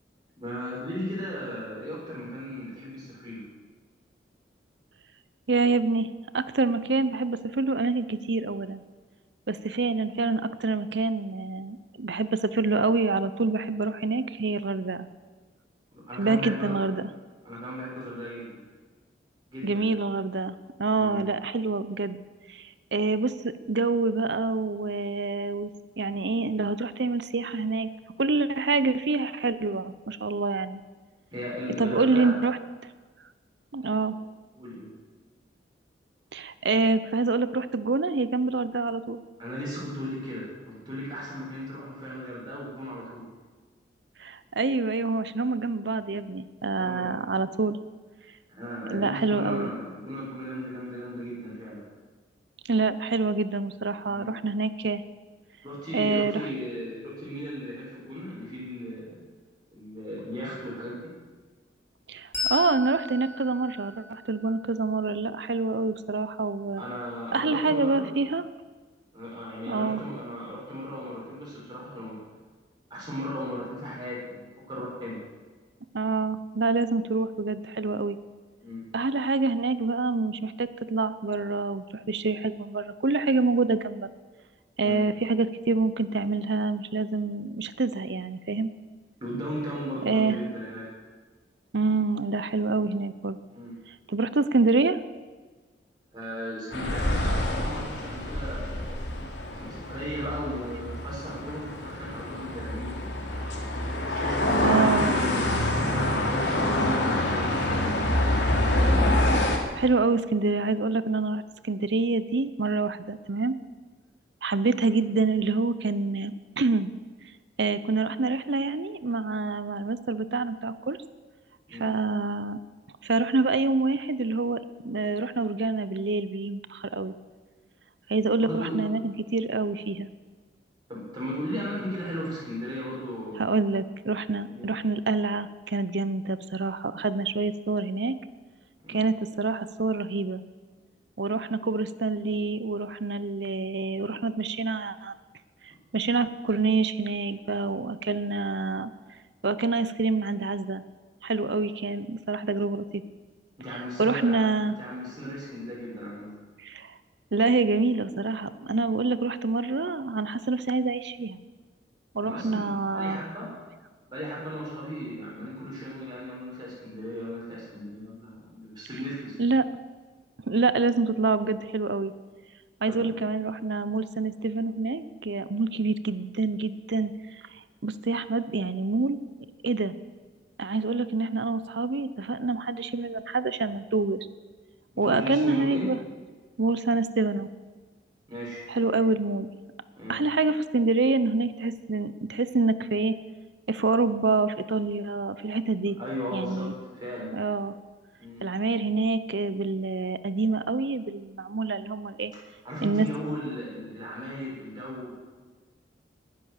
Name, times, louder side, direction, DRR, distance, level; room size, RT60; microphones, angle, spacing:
voice 1, 0.4-3.4 15.9-16.8 17.4-18.6 19.5-19.9 20.9-21.2 31.3-32.4 33.8-33.9 34.6-34.9 39.4-43.2 46.8-47.2 48.5-51.8 54.1-54.3 55.6-59.1 59.7-61.1 66.8-68.1 69.1-72.2 72.9-75.2 78.6-78.8 84.8-85.0 89.2-90.9 93.5-93.8 96.1-98.9 99.5-103.1 104.0-105.4 105.7-108.7 114.8-115.0 121.7-121.8 128.4-128.8 130.9-133.4 134.5-134.7 138.8-139.0 153.6-154.4 154.8-156.3 158.6-158.9 162.2-162.6 162.9-163.5 164.1-169.5 172.9-173.1 184.9-185.8 188.3-188.6 190.0-190.2 196.0-196.7 196.9-197.3 198.2-198.4 202.6-205.2, equal, 25° right, -6 dB, 6.9 m, -36 dB
voice 2, 5.5-8.8 9.5-15.1 16.2-17.0 19.6-22.2 22.5-25.7 26.0-27.9 28.2-30.8 31.8-32.6 33.7-34.1 36.3-39.2 44.2-47.8 48.9-49.7 52.7-55.0 55.9-56.4 62.1-66.8 67.3-68.5 69.7-70.0 75.9-78.2 78.9-84.1 84.8-88.7 90.0-90.4 91.7-93.4 94.1-95.0 104.6-105.2 109.7-113.6 114.4-116.9 117.6-121.0 121.8-122.6 123.0-127.1 128.1-130.1 133.4-138.2 138.9-140.4 141.2-145.1 145.9-148.9 149.4-150.8 151.2-152.8 154.0-154.8 156.6-156.9 157.3-161.4 162.1-163.2 169.4-169.7 170.5-172.1 172.8-177.1 177.8-179.2 179.6-179.9 180.6-184.2 185.0-186.0 186.6-187.5 188.7-189.5 190.1-193.1 193.7-196.0 196.3-196.7 197.2-197.7 198.4-202.3 202.8-203.1, right 3 dB, 80° right, 14 dB, 0.7 m, -26 dB
Bell, 62.3-65.4, left 5 dB, 15° left, 4.9 m, -36 dB
Street Middle, 96.7-109.6, left 1 dB, 90° left, 2.8 m, -26 dB
20.0 x 10.5 x 6.6 m, 1.4 s
head